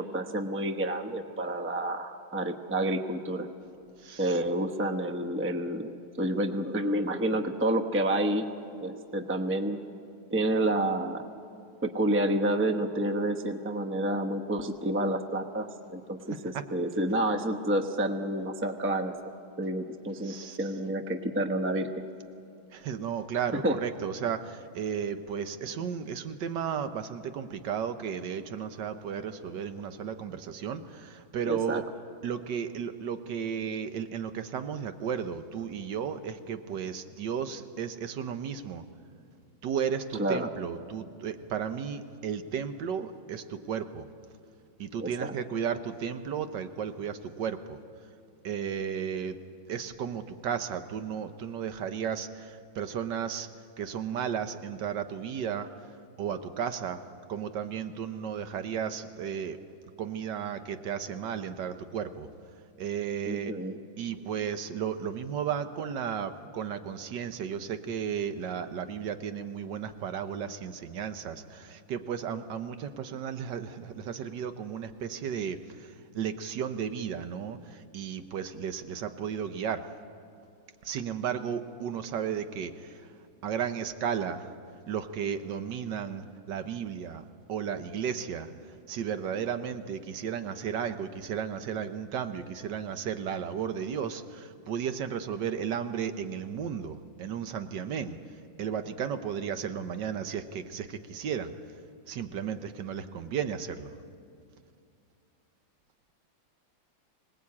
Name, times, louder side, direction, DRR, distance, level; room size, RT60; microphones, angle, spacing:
voice 1, 0.0-3.5 4.2-5.9 6.2-8.5 8.8-9.8 10.3-11.2 11.8-15.7 15.9-16.2 16.4-19.1 19.6-22.1 23.6-23.8 31.5-31.8 40.2-40.5 45.0-45.3 63.2-63.8, right 1 dB, 15° right, 6 dB, 0.5 m, -29 dB
voice 2, 4.0-4.4 16.5-16.6 20.2-20.6 22.7-31.8 32.2-38.8 39.6-44.0 44.8-47.8 48.4-49.4 49.7-53.5 53.8-57.0 57.3-59.6 60.0-62.3 62.8-63.5 64.0-79.9 80.8-83.1 83.4-84.5 84.9-88.5 88.9-98.2 98.6-101.5 102.1-103.9, right 7 dB, 65° right, 9 dB, 1.4 m, -34 dB
25.5 x 18.5 x 8.6 m, 2.4 s
omnidirectional pair, 2.2 m